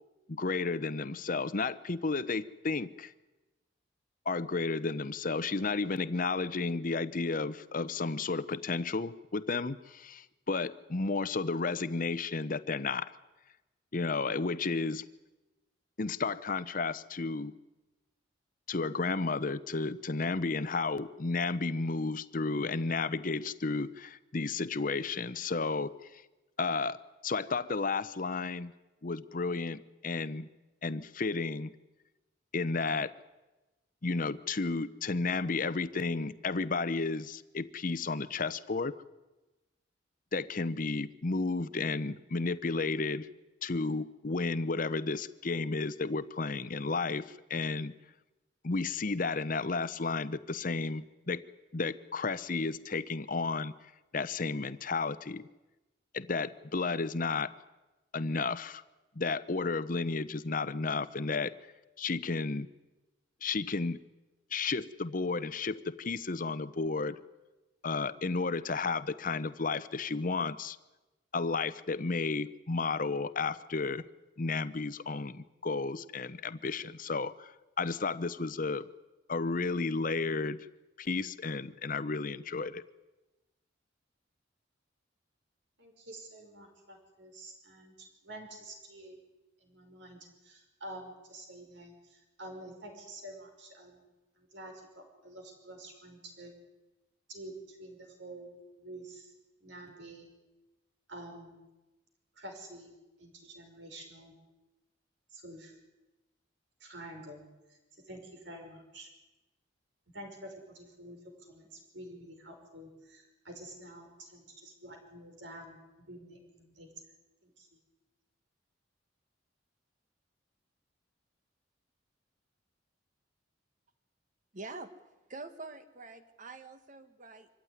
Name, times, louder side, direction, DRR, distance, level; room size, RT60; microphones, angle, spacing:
voice 1, 0.3-3.1 4.3-13.1 13.9-15.0 16.0-17.5 18.7-26.2 26.6-28.7 29.0-30.5 30.8-31.7 32.5-33.1 34.0-39.0 40.3-43.3 43.6-47.9 48.6-51.4 51.7-55.5 56.1-57.5 58.1-58.8 59.1-61.5 62.0-62.7 63.4-64.0 64.5-67.2 67.8-70.8 71.3-74.0 74.4-78.9 79.3-80.6 81.0-82.8, left 3 dB, 45° left, 14 dB, 0.8 m, -32 dB
voice 2, 85.8-89.2 89.6-94.0 94.4-96.6 97.3-99.3 99.6-100.3 101.1-101.5 102.4-102.9 103.2-104.4 105.3-105.7 106.8-107.4 107.7-109.1 110.1-117.2 117.4-117.8, right 1 dB, 65° right, 4 dB, 5.6 m, -48 dB
voice 3, 124.5-124.9 125.3-127.5, right 3 dB, 40° right, 9 dB, 1.6 m, -45 dB
25.0 x 15.0 x 9.7 m, 1.1 s
head